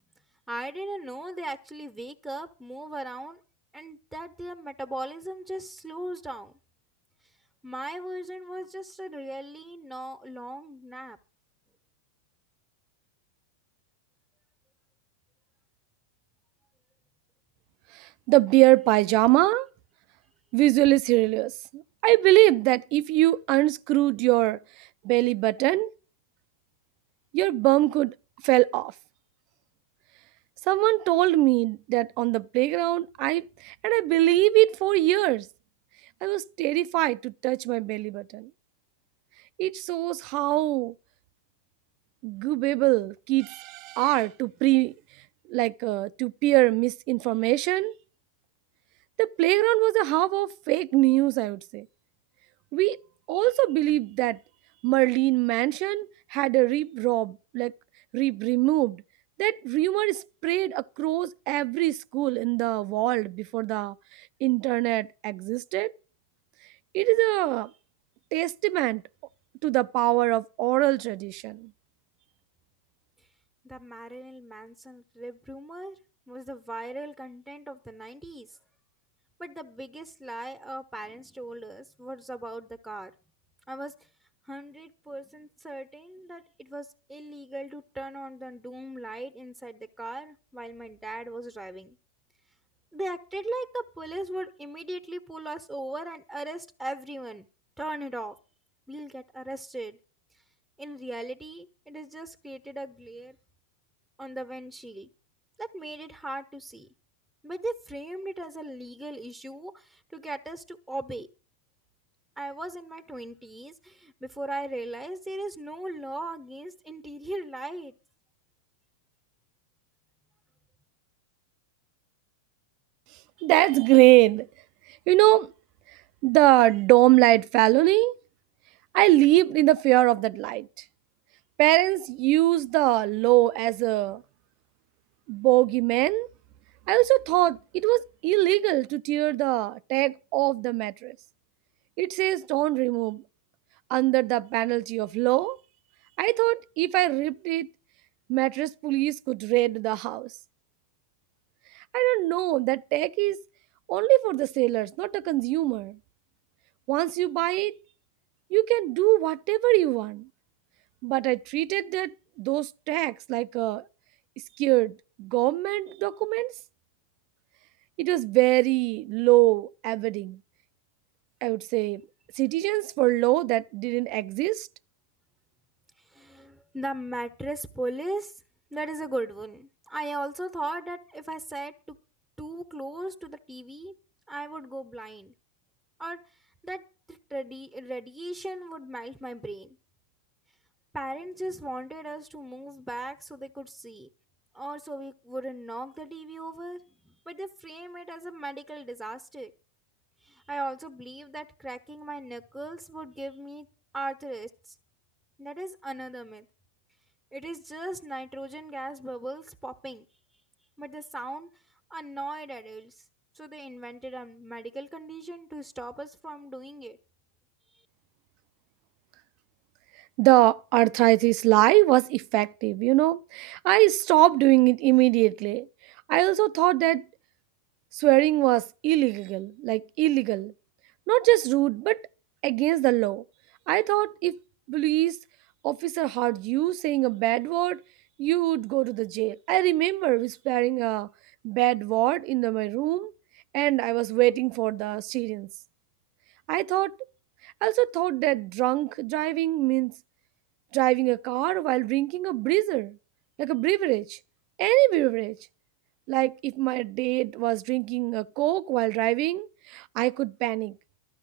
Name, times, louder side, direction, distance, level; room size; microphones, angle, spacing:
voice 1, 0.5-3.4 3.7-6.5 7.6-11.2 73.6-75.9 76.3-78.6 79.4-83.1 83.7-83.9 84.5-92.0 92.9-97.5 97.8-98.3 98.9-100.0 100.8-103.4 104.2-105.1 105.6-106.9 107.4-111.3 112.4-117.9 176.0-178.3 178.7-182.0 182.4-183.9 184.3-185.3 186.0-186.2 186.6-186.8 187.1-189.7 190.9-194.1 194.5-197.0 197.3-199.5 200.2-203.7 203.9-204.8 205.4-206.5 207.3-210.0 210.8-211.5 211.9-213.0 213.3-217.0, right 1 dB, 5° right, 1.0 m, -38 dB
voice 2, 17.9-19.7 20.5-24.6 25.0-25.9 27.3-28.1 28.4-28.9 30.7-35.5 36.2-38.5 39.6-40.9 42.2-44.9 45.5-47.9 49.2-51.9 52.7-53.0 53.3-54.4 54.8-57.7 58.1-59.0 59.4-63.9 64.4-65.9 66.9-67.7 68.3-69.0 69.6-71.7 123.4-124.5 125.1-125.5 126.2-128.2 128.9-130.7 131.6-134.2 135.3-136.3 136.9-141.2 142.0-143.2 143.9-145.6 146.2-147.7 148.3-150.3 151.9-153.4 153.9-156.0 156.9-157.7 158.5-160.3 161.0-162.1 162.4-163.8 164.6-166.5 168.0-170.4 171.4-172.0 172.4-174.7 220.2-225.7 226.1-227.0 227.9-230.5 231.1-232.0 232.4-233.2 233.7-234.4 234.7-235.2 235.6-237.8 238.2-241.1 241.4-243.1 243.5-245.5 246.5-246.9 247.4-249.9 250.7-253.0 253.4-254.2 254.6-255.4 256.1-260.8, right 18 dB, 50° right, 0.6 m, -23 dB
12.5 x 5.5 x 9.2 m
hypercardioid pair, 130°, 0 cm